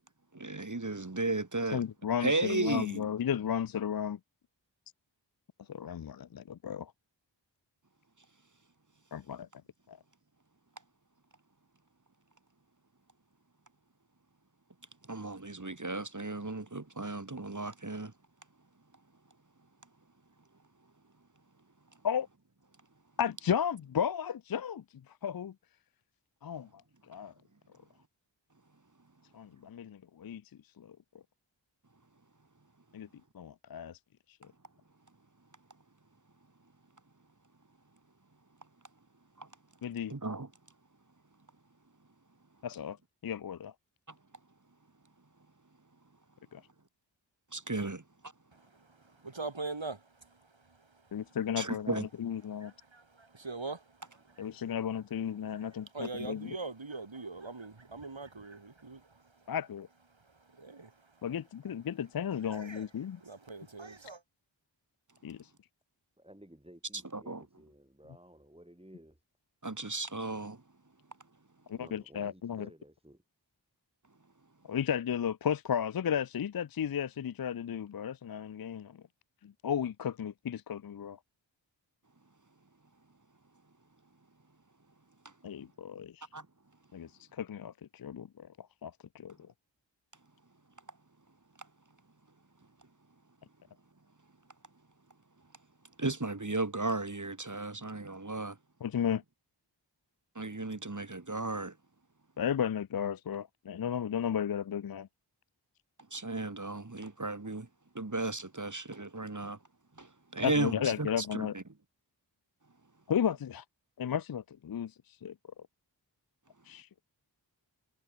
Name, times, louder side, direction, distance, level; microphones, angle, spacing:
voice 1, 0.3-1.8 2.2-3.1 15.1-18.1 39.4-39.5 40.1-40.5 47.5-48.0 51.6-52.1 67.1-67.4 69.6-70.6 86.3-86.5 96.0-98.6 100.4-101.7 106.1-107.7 107.9-109.6 110.0-111.6, right 2 dB, 40° right, 2.4 m, -35 dB
voice 2, 1.7-4.2 5.7-6.9 9.1-9.5 9.9-10.0 22.0-22.3 23.2-25.5 26.4-26.7 27.1-27.3 29.3-30.4 30.8-31.0 32.9-33.1 33.3-34.0 39.8-40.1 42.6-43.0 43.2-43.7 46.5-46.6 51.1-52.7 54.4-56.5 59.5-59.9 61.2-63.2 65.2-65.5 71.7-72.7 74.7-79.0 79.4-81.2 85.4-86.2 86.9-89.4 98.8-99.2 102.4-105.1 110.4-111.6 113.1-113.6 114.0-115.3 116.7-116.9, left 8 dB, 55° left, 0.5 m, -34 dB
voice 3, 48.5-51.3 52.6-54.6 55.9-59.4 60.3-61.1 62.4-62.9 63.2-64.2, right 3 dB, 85° right, 4.9 m, -43 dB
voice 4, 66.2-69.2 71.8-73.2, right 1 dB, 10° right, 7.3 m, -55 dB
wide cardioid pair, 50°, 45 cm